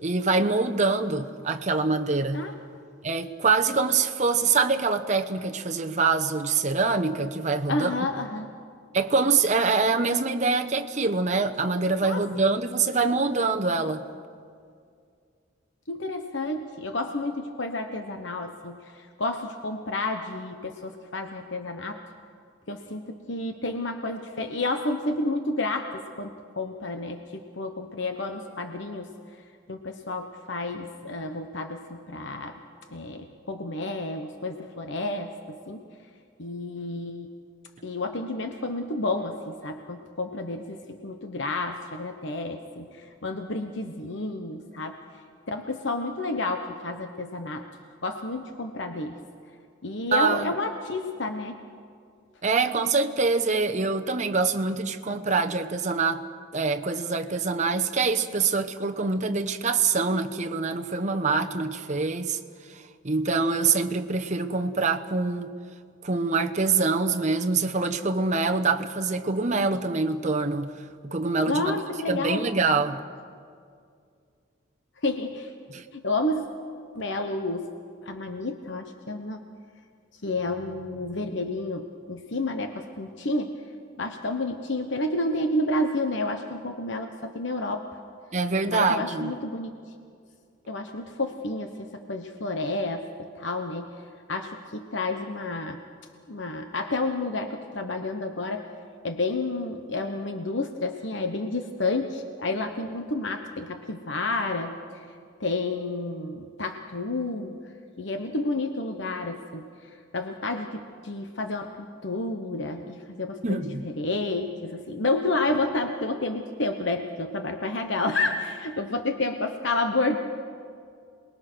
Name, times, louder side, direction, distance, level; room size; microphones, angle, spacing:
voice 1, 0.0-2.4 3.0-7.9 8.9-14.0 50.1-50.5 52.4-56.2 56.5-62.4 63.0-65.5 66.0-70.7 71.0-71.8 72.1-73.0 75.7-75.8 88.3-89.3 113.4-113.9, right 4 dB, 35° right, 1.0 m, -25 dB
voice 2, 2.3-2.8 7.7-8.5 12.0-12.2 15.9-22.0 22.7-29.1 29.7-32.6 32.9-35.8 36.4-37.3 37.8-45.0 45.5-47.7 48.0-49.2 49.8-51.6 71.5-72.5 75.0-75.5 75.9-76.5 76.9-77.7 78.0-79.4 80.2-83.5 84.0-87.9 88.7-89.7 90.7-93.9 94.3-95.8 96.3-98.6 99.0-105.0 105.4-107.6 108.0-113.6 113.9-120.2, left 2 dB, 60° left, 1.1 m, -30 dB
27.5 x 21.0 x 6.3 m
head